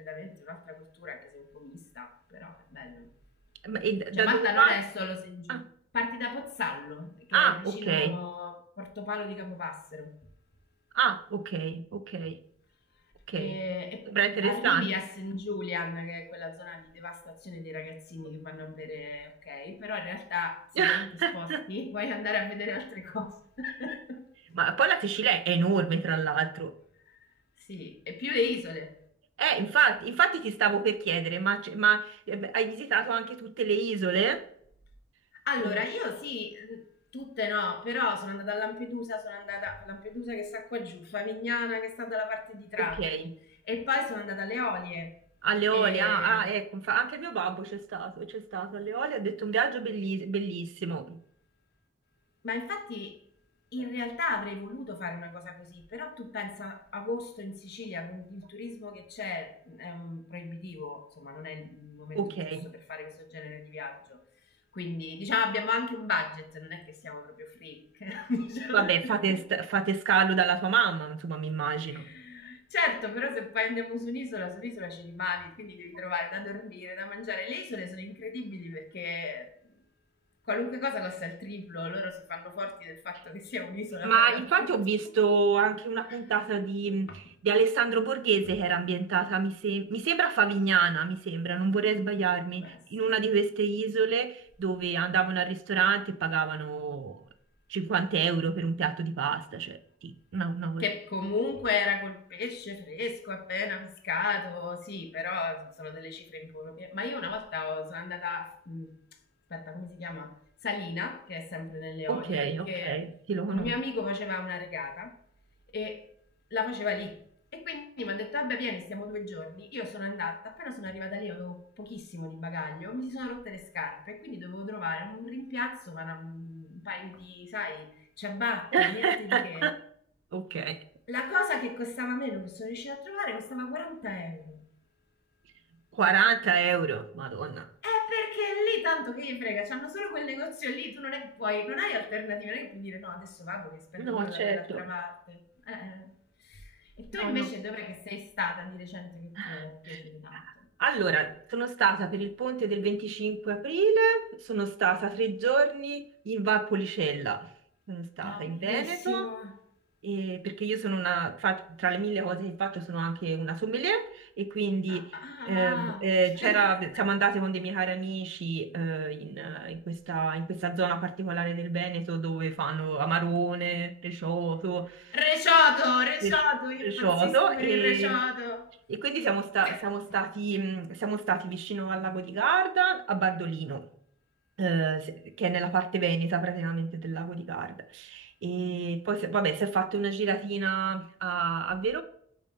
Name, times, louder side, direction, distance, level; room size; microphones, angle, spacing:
voice 1, 0.0-3.1 4.2-5.6 5.9-10.2 13.3-14.1 14.4-21.1 21.3-24.3 27.7-29.0 35.5-36.8 37.1-43.3 43.7-45.1 45.7-46.5 52.4-53.2 53.7-62.2 62.7-64.2 64.7-69.4 71.9-79.5 80.5-84.8 86.1-86.2 87.1-87.2 92.6-92.8 93.0-93.1 100.8-109.0 109.5-112.4 112.6-113.0 113.5-115.1 115.7-116.0 116.5-117.2 117.5-127.9 128.2-129.7 131.1-134.7 137.8-145.4 145.7-146.1 146.5-146.6 147.0-150.4 158.2-159.5 164.9-166.0 166.4-166.7 175.1-178.7 179.2-179.3 179.6-179.8, left 4 dB, 55° left, 0.8 m, -34 dB
voice 2, 3.6-4.8 5.5-5.6 7.3-8.2 10.9-12.4 13.3-13.5 14.1-14.9 20.8-21.6 24.5-26.7 29.4-34.4 35.6-35.8 42.8-43.2 45.4-51.2 62.1-62.7 68.7-72.1 84.0-97.2 97.7-100.8 112.1-113.7 128.7-129.7 130.3-130.8 135.9-137.7 144.0-144.8 147.2-147.5 149.4-150.0 150.3-150.5 150.8-157.5 157.9-159.3 160.0-165.0 165.5-175.1 176.2-176.3 176.8-178.2 178.9-183.8 184.6-192.0, right 6 dB, 85° right, 0.4 m, -28 dB
5.3 x 3.5 x 5.2 m
head